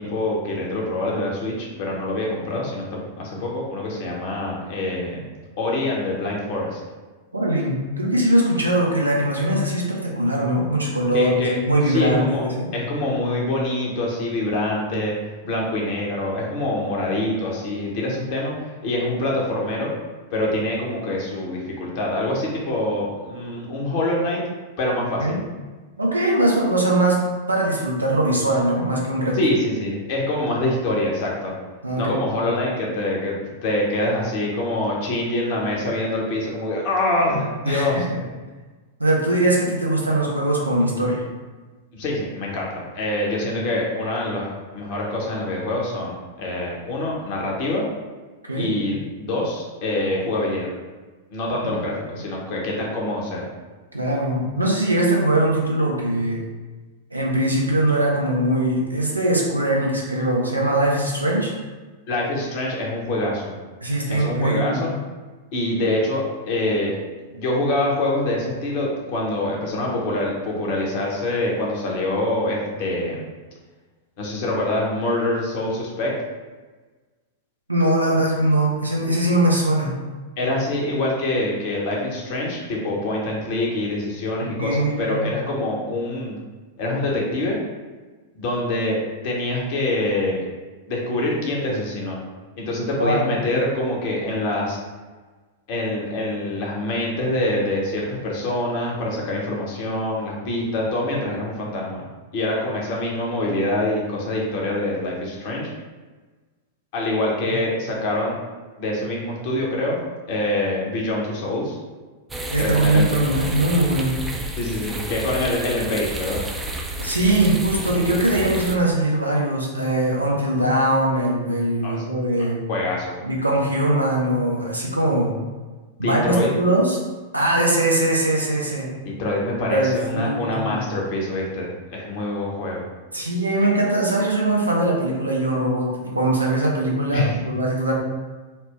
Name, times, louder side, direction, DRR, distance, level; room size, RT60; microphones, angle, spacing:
voice 1, 0.0-5.2 5.6-6.8 11.1-11.6 11.9-12.4 12.7-15.2 15.4-19.9 20.3-24.4 24.8-25.4 29.3-31.5 31.9-38.1 41.9-47.8 48.6-50.7 51.3-53.5 62.1-63.5 64.1-64.9 65.5-67.0 67.3-73.2 74.2-76.1 80.4-86.4 86.8-87.6 88.3-90.4 90.9-92.2 92.6-94.8 95.7-102.0 102.3-105.7 106.9-108.4 108.8-110.0 110.3-111.8 112.6-113.1 114.6-116.4 121.8-122.0 122.4-123.2 126.0-126.6 129.0-132.9 137.1-137.4, left 1 dB, 50° left, -2 dB, 0.9 m, -25 dB
voice 2, 7.3-11.3 11.7-12.7 25.2-25.4 26.0-27.2 27.5-29.4 31.8-32.1 32.4-32.5 37.7-38.2 39.0-41.2 48.5-48.7 51.6-51.8 53.9-56.4 57.1-61.5 63.8-64.8 77.7-79.9 84.4-85.3 93.0-93.3 112.5-114.2 117.0-122.6 123.2-125.3 126.0-127.0 127.3-128.9 129.7-130.4 130.7-130.8 133.1-137.9, right 1 dB, 85° right, -2 dB, 0.7 m, -21 dB
sound 1, 112.3-118.8, right 1 dB, 10° right, 0.4 m, -31 dB
4.2 x 2.0 x 3.2 m, 1.3 s
figure-of-eight pair, 95°, 0 cm